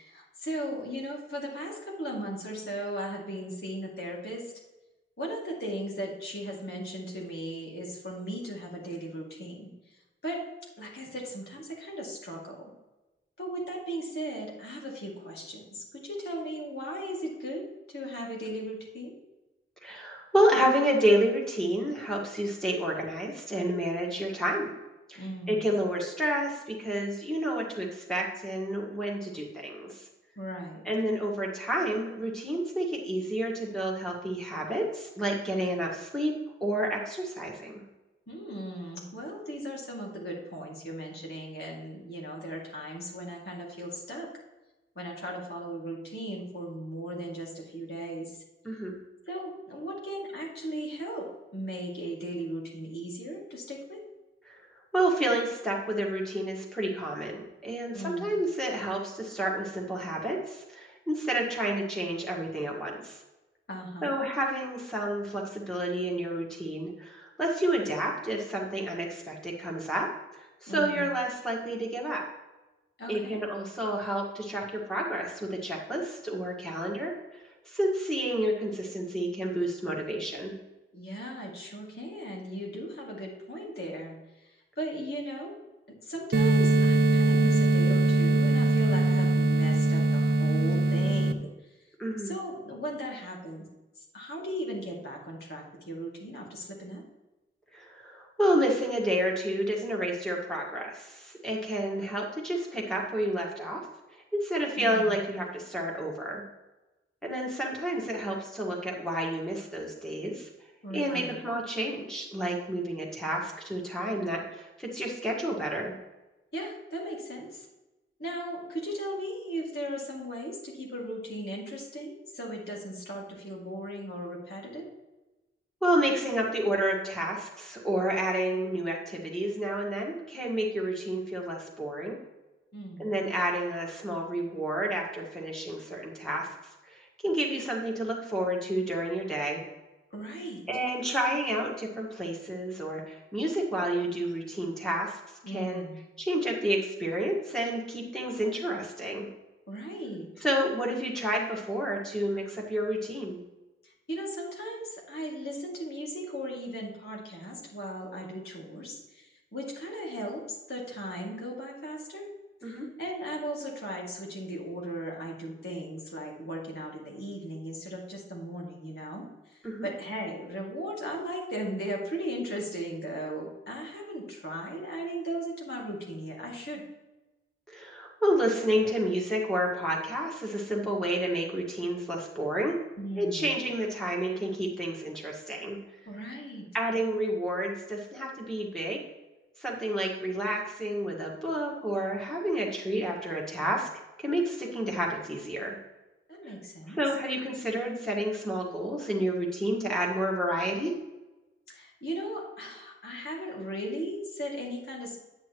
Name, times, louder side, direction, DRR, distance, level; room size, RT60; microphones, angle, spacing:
voice 1, 0.0-4.5 5.2-9.7 10.2-10.4 10.8-12.7 13.4-17.6 17.9-19.1 25.2-25.7 30.4-30.8 38.3-44.3 45.0-48.3 49.3-51.3 51.5-54.0 57.9-58.3 63.7-64.2 70.7-71.1 73.0-73.4 80.9-84.2 84.8-85.6 86.0-91.5 92.2-93.7 94.1-97.0 104.8-105.2 110.8-111.4 116.5-117.7 118.2-124.9 132.7-133.1 140.1-140.6 145.4-146.0 149.7-150.3 154.1-162.3 162.6-169.3 169.5-176.8 183.0-183.5 186.1-186.7 196.3-197.0 201.7-205.2, right 1 dB, 65° left, -1 dB, 2.3 m, -37 dB
voice 2, 19.8-24.7 25.1-29.9 30.8-36.3 36.6-37.8 48.6-49.0 54.5-54.6 54.9-63.2 64.0-70.1 70.6-72.2 73.1-80.5 92.0-92.3 97.7-103.8 104.3-106.4 107.2-110.5 110.9-115.9 125.8-132.2 133.0-136.5 136.9-139.6 140.7-145.2 145.5-145.8 146.2-149.3 150.4-153.4 162.6-162.9 169.6-169.9 177.7-182.8 183.2-185.8 186.7-189.0 189.6-193.9 194.2-195.7 196.9-200.9, right 1 dB, 5° left, -2 dB, 1.7 m, -30 dB
sound 1, 86.3-91.3, right 2 dB, 55° right, 0.6 m, -22 dB
9.6 x 8.7 x 3.0 m, 1.0 s
head